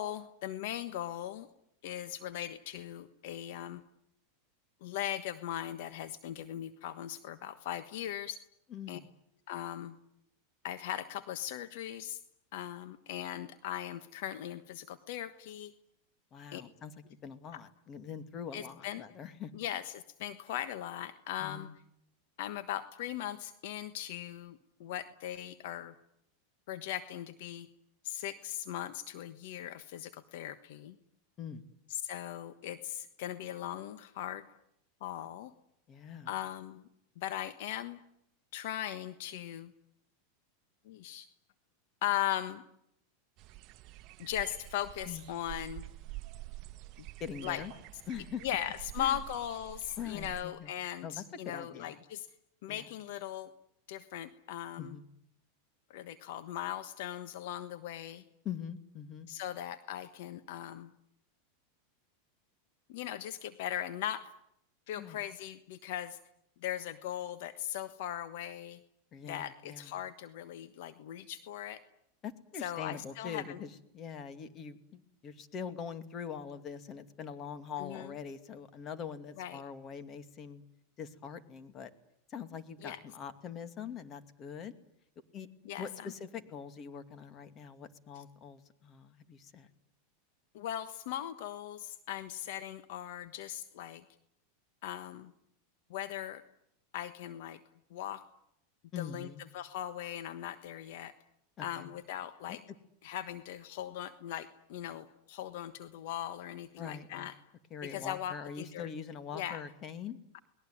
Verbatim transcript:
The main goal is related to a um, leg of mine that has been giving me problems for about five years. And Mm. um, I've had a couple of surgeries, um, and I am currently in physical therapy. And Wow, sounds like you've been a lot. You've been through a it's lot, been, rather. yes, it's been quite a lot. Um, Mhm. I'm about three months into what they are projecting to be six months to a year of physical therapy. Mm. So it's going to be a long, hard haul. Yeah. Um, but I am trying to yeesh, um, just focus Mhm. on Getting like, better? s- yeah, small goals, you Right, know, right. and, Oh, that's a you good know, idea. like just Yeah. making little different, um, Mhm. what are they called? Milestones along the way Mhm, mhm. so that I can, um, you know, just get better and not feel Right. crazy because there's a goal that's so far away Yeah, that it's yeah. hard to really like reach for it. That's So I understandable still too haven't. because, yeah, you you you you're still going through all of this, and it's been a long haul Mhm. already, so another one that's Right. far away may seem disheartening, but sounds like you've got some Yes. optimism, and that's good. Y y What Yes. I'm, specific goals are you working on right now? What small goals, uh, have you set? well, small goals I'm setting are just like um, whether I can like walk the length Mhm. of the hallway, and I'm not there yet, um, Okay. without like Okay. having to hold on, like, you know, hold on to the wall or anything like Right, right. that. Or carry a Because I walker. walk Are with you still either, using a walker yeah, or a cane?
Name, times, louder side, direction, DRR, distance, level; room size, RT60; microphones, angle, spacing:
voice 1, 0.0-1.5 1.8-3.8 4.8-8.4 8.9-9.0 9.5-10.0 10.6-12.2 12.5-15.7 16.5-16.6 17.5-17.6 18.5-19.0 19.5-21.7 22.4-25.9 26.7-27.7 28.0-30.9 31.9-34.5 35.0-35.5 36.3-36.8 37.2-38.0 38.5-39.7 40.8-41.3 42.0-42.6 44.2-45.8 47.4-47.6 48.4-52.3 52.6-53.5 53.9-54.9 55.9-58.2 59.3-60.9 62.9-64.3 64.9-66.2 66.6-68.8 69.2-71.8 72.6-73.6 77.8-78.1 79.4-79.6 82.8-83.0 85.6-86.1 90.5-94.0 94.8-95.3 95.9-96.4 96.9-97.6 97.9-98.2 99.0-99.3 99.5-101.1 101.6-102.6 103.0-107.3 107.8-108.9 109.3-109.6, left 11 dB, 65° left, 12 dB, 1.3 m, -39 dB
voice 2, 8.7-9.1 16.3-16.9 17.2-19.5 21.4-21.7 31.4-31.6 35.9-36.3 45.1-45.2 47.2-47.7 48.1-48.4 49.0-49.2 50.0-50.7 51.0-51.9 52.7-52.9 54.8-55.1 58.4-59.3 65.0-65.2 69.1-69.9 72.2-80.6 81.0-81.9 82.3-84.7 85.3-85.5 85.8-89.7 98.9-99.4 101.6-101.9 102.5-102.6 106.8-107.3 107.7-110.2, left 7 dB, 35° left, 9 dB, 2.5 m, -43 dB
sound 1, 43.4-50.4, right 18 dB, 45° right, 1.0 m, -47 dB
29.0 x 20.5 x 9.5 m, 0.76 s
supercardioid pair, 125°, 0 cm